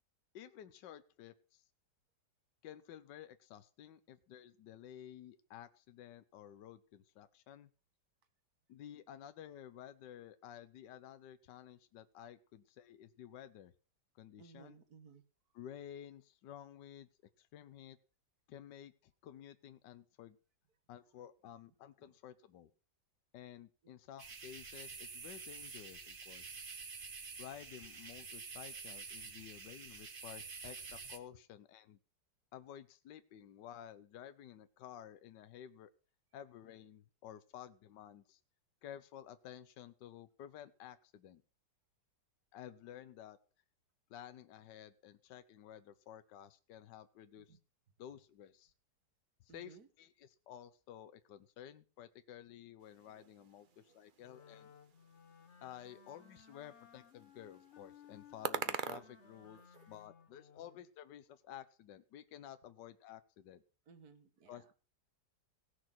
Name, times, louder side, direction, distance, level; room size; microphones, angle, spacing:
voice 1, 0.3-1.6 2.6-7.7 8.7-13.7 14.1-14.8 15.5-17.1 17.4-18.0 18.5-20.4 20.9-22.7 23.3-26.6 27.4-32.0 32.5-35.9 36.3-38.4 38.8-41.4 42.5-43.4 44.1-47.6 48.0-48.7 49.4-54.7 55.6-63.6 64.5-64.7, left 10 dB, 75° left, 1.4 m, -53 dB
voice 2, 14.4-15.2 47.5-47.6 49.5-49.9 63.9-64.6, right 5 dB, 55° right, 2.0 m, -58 dB
sound 1, 24.2-31.2, right 4 dB, 35° right, 1.2 m, -48 dB
sound 2, 52.8-60.0, right 7 dB, 75° right, 0.4 m, -46 dB
Wind instrument woodwind instrument, 54.2-60.9, left 7 dB, 45° left, 1.3 m, -60 dB
18.0 x 6.5 x 6.0 m
omnidirectional pair, 1.9 m